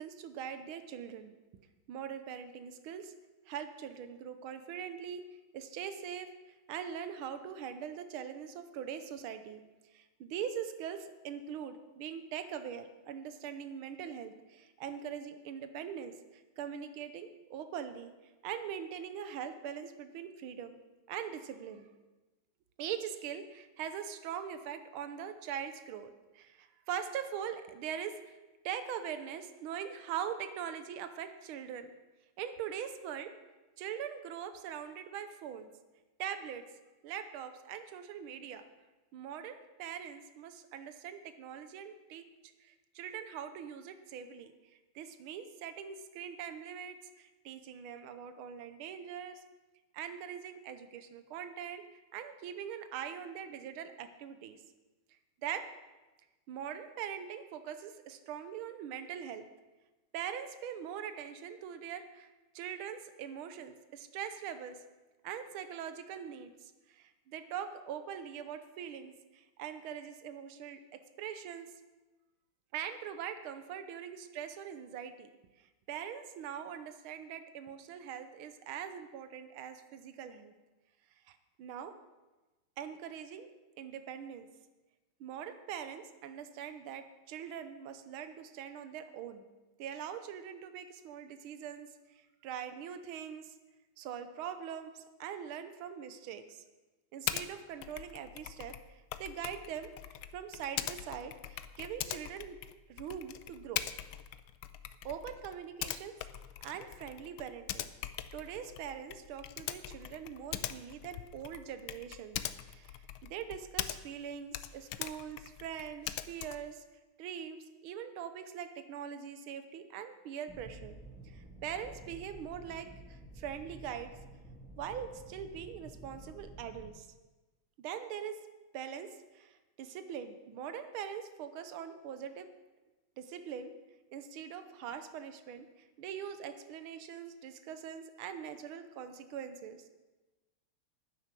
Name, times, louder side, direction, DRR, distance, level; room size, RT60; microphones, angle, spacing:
voice 1, 0.0-1.3 1.9-3.1 3.5-5.2 5.5-6.3 6.7-9.6 9.9-18.1 18.4-20.8 21.1-21.9 22.8-28.4 28.6-31.9 32.4-33.3 33.8-35.7 36.2-36.7 37.0-38.7 39.1-42.3 42.6-44.5 44.9-49.4 49.9-54.6 55.4-55.7 56.5-59.4 60.1-62.3 62.5-64.8 65.2-71.7 72.7-75.3 75.9-80.5 81.3-81.9 82.8-83.5 83.8-84.5 85.2-89.4 89.8-93.5 94.0-96.6 97.1-99.9 100.3-102.6 102.9-103.8 105.0-106.1 106.6-107.9 108.3-112.4 112.7-116.8 117.2-121.0 121.2-124.1 124.8-127.1 127.8-128.4 128.7-132.5 133.2-133.7 134.1-139.9, right 8 dB, 75° right, 9 dB, 1.7 m, -42 dB
Typing, 97.3-97.5 97.8-114.2 114.5-116.7, left 12 dB, 75° left, 1.3 m, -42 dB
sound 1, 120.5-126.9, right 1 dB, 5° right, 2.6 m, -51 dB
11.0 x 9.6 x 6.1 m, 1.1 s
omnidirectional pair, 2.4 m